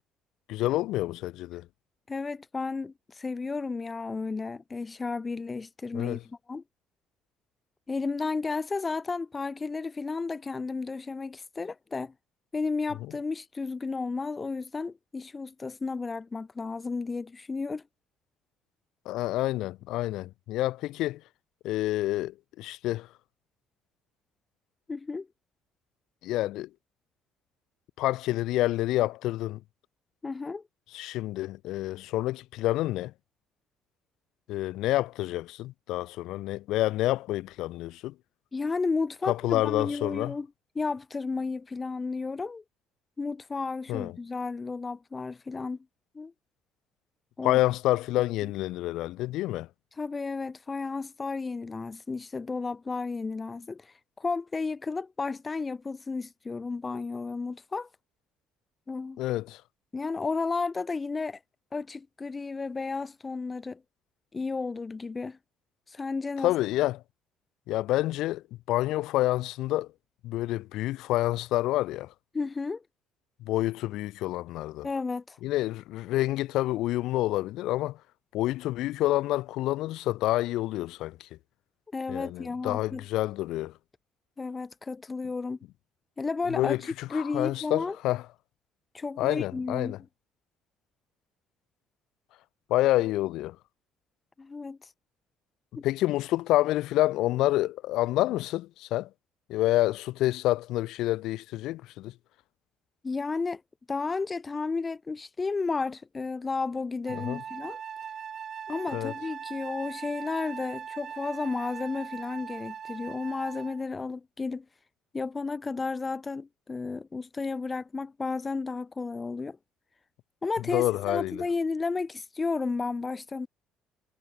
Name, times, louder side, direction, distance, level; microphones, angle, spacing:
voice 1, 0.5-1.7 5.9-6.2 19.1-21.2 21.6-23.1 26.2-26.7 28.0-29.6 30.9-33.1 34.5-38.1 39.3-40.3 43.9-44.1 47.4-49.7 59.2-59.6 66.4-67.0 67.7-69.9 70.2-72.1 73.4-74.9 75.4-78.0 78.3-81.3 82.1-83.7 86.5-88.2 89.2-90.0 92.7-93.6 95.8-99.1 99.5-102.1 107.1-107.4 108.9-109.1 120.7-121.4, left 16 dB, 70° left, 0.6 m, -28 dB
voice 2, 2.1-6.6 7.9-12.1 12.5-17.8 24.9-25.3 30.2-30.6 38.5-40.5 40.7-42.6 43.2-45.8 46.1-46.3 47.4-47.6 50.0-57.9 58.9-59.2 59.9-61.4 61.7-63.8 64.3-65.4 65.9-66.5 72.3-72.8 74.8-75.4 81.9-83.0 84.4-85.6 86.2-88.0 88.9-90.0 94.4-94.9 95.7-95.8 103.0-103.6 103.9-107.8 108.7-114.6 115.1-119.6 120.4-123.5, left 4 dB, 15° left, 1.1 m, -33 dB
Wind instrument woodwind instrument, 107.1-113.8, right 8 dB, 35° right, 1.3 m, -40 dB
cardioid pair, 175°, 0 cm